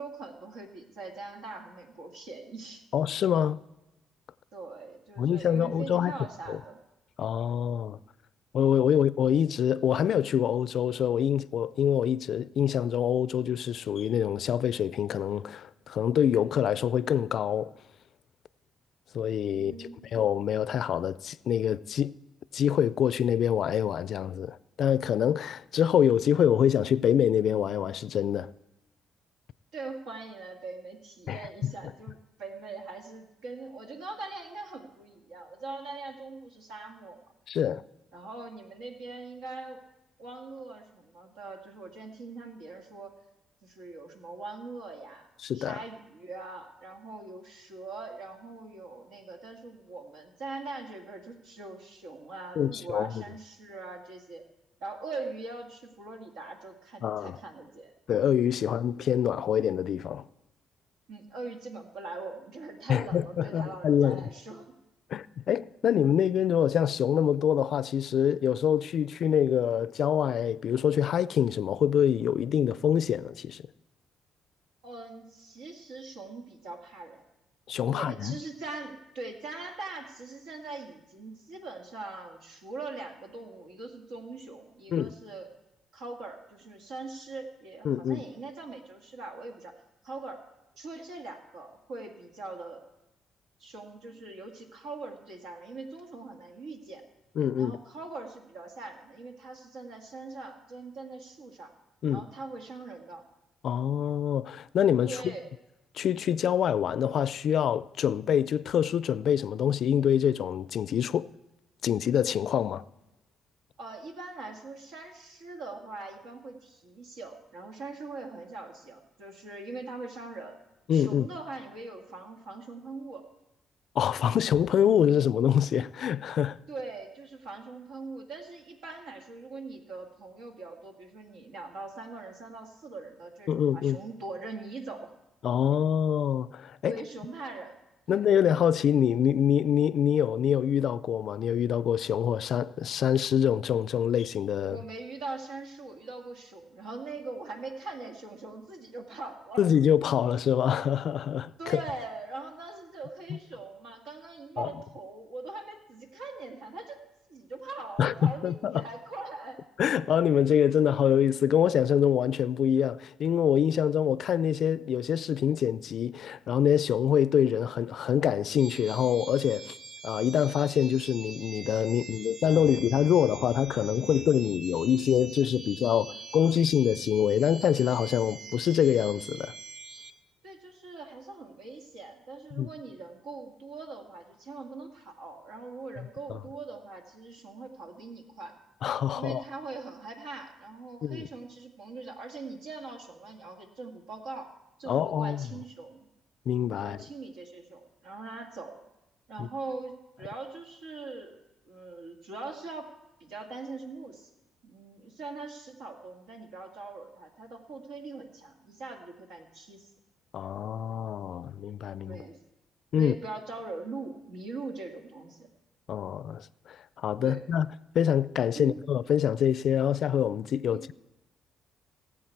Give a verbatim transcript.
有可能都会比在加拿大和美国便宜。哦，是吗？对，就我印象是因为中欧洲还挺飞机票贵。啥的。哦，我我我我我一直我还没有去过欧洲，所以我印我因为我一直印象中欧洲就是属于那种消费水平可能可能对游客来说会更高，所以就没有没有太好的机那个机机会过去那边玩一玩这样子。但可能之后有机会我会想去北美那边玩一玩，是真的。对，欢迎来北美体验一下。就北美还是跟我觉得跟澳大利亚应该很不一样。我知道澳大利亚中部是沙漠嘛，是，然后你们那边应该湾鳄什么的，就是我之前听他们别人说，就是有什么湾鳄呀、是的。鲨鱼啊，然后有蛇，然后有那个，但是我们加拿大这边儿就只有熊啊、鹿啊、山熊狮啊这些，然后鳄鱼要去佛罗里达州看才啊，看得见。对，鳄鱼喜欢偏暖和一点的地方。嗯，鳄鱼基本不来我们这儿，太冷了，对他老人家太冷。来说。哎，那你们那边如果像熊那么多的话，其实有时候去去那个郊外，比如说去 hiking 什么，会不会有一定的风险呢？其实嗯，其实熊比较怕人。熊怕人。我们其实加对加拿大，其实现在已经基本上除了两个动物，一个是棕熊，一个嗯是 cougar，就是山狮，也好像也嗯嗯。应该叫美洲狮吧，我也不知道。cougar 除了这两个会比较的凶，就是尤其 cougar 是最吓人，因为棕熊很难遇见。然后 嗯嗯 cougar 是比较吓人的，因为它是站在山上，站站在树上，然后嗯。它会伤人的。哦，那你们出对，去去郊外玩的话，需要准备就特殊准备什么东西应对这种紧急出紧急的情况吗？呃，一般来说，山狮的话一般会提醒，然后山狮会很小心，就是因为它会伤人。嗯嗯。熊的话，你会有防防熊喷雾。哦，防熊喷雾是什么东西？对，就是防熊喷雾。但是一般来说，如果你的朋友比较多，比如说你两到三个人、三到四个人的这嗯种的话，嗯嗯。熊躲着你走。哦，哎，对，熊怕人。那那有点好奇，你你你你你有你有遇到过吗？你有遇到过熊或山山狮这种这种这种类型的，我没遇到山狮，我遇到过熊，然后那个我还没看见熊，熊自己就跑了。自己就跑了是吧？对，可然后当时只有黑熊嘛，刚刚迎过啊，头，我都还没仔细看见它，它就自己就跑，跑得比你还快。然后你们这个真的好有意思，跟我想象中完全不一样。因为我印象中，我看那些有些视频剪辑，然后那些熊会对人很很感兴趣，然后而且啊、一旦发现就是你你的你你的战斗力比它弱的话，它可能会对你有一些就是比较攻击性的行为，但看起来好像不是这个样子的。对，就是还是很危险。但是如果你人够多的话，就千万不能跑。然后如果人够啊，多的话，其实熊会跑得比你快，因为它会很害怕。然后黑嗯。熊其实不用对讲，而且你见到熊了，你要给政府报告，哦政府会过来清哦，熊，然后明白。清理这些熊，然后让它走。然嗯。后主要就是，呃，主要是要比较担心的是 moose。嗯，虽然它是食草动物，但你不要招惹它，它的后推力很强，一下子就可以把你踢死。哦，明白明白。对，所以嗯。不要招惹鹿、麋鹿这种东西。哦，好的，对，那非常感谢你跟我分享这些，然后下回我们继有机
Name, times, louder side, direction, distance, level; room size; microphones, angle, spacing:
voice 1, 0.0-2.8 4.5-6.8 19.5-20.1 29.7-37.2 38.1-39.8 40.2-43.1 43.6-45.3 45.5-54.4 54.8-57.9 58.6-58.7 61.1-64.7 74.8-77.2 77.9-85.5 85.9-89.7 90.0-90.4 90.8-92.8 93.6-97.0 97.6-101.7 102.1-103.2 105.1-105.5 113.8-120.6 120.9-123.3 126.7-135.1 136.8-137.8 138.1-138.2 144.6-149.6 151.6-157.0 157.3-159.6 180.4-188.5 189.1-194.5 194.8-196.1 196.8-198.8 199.3-201.4 201.6-202.9 203.2-204.3 204.6-209.9 212.0-212.4 212.9-215.5 217.2-217.4 218.5-218.7 220.7-220.8, right 3 dB, 85° right, 1.8 m, -42 dB
voice 2, 2.9-3.6 5.2-6.1 6.5-6.6 7.2-8.0 8.5-17.7 19.1-19.8 20.1-22.1 22.5-28.5 31.3-31.7 37.5-37.8 45.4-45.8 52.6-53.2 57.0-57.4 58.1-60.3 62.9-64.3 65.1-73.6 77.7-78.4 84.9-85.1 87.8-88.2 97.4-97.8 102.0-102.3 103.6-105.3 105.9-111.3 111.8-112.8 120.9-121.3 124.0-126.6 133.5-134.0 135.4-137.0 138.1-144.8 149.6-151.8 153.3-153.4 154.6-154.7 158.0-158.8 159.8-169.8 170.0-179.5 182.5-182.7 188.8-189.4 191.0-191.3 194.9-195.5 196.5-197.0 199.4-199.5 210.3-212.2 212.9-213.2 215.9-217.7 217.9-220.9, left 9 dB, 65° left, 0.3 m, -26 dB
sound 1, 168.6-180.1, right 4 dB, 40° right, 0.9 m, -45 dB
18.5 x 7.9 x 4.5 m
cardioid pair, 80°, 0 cm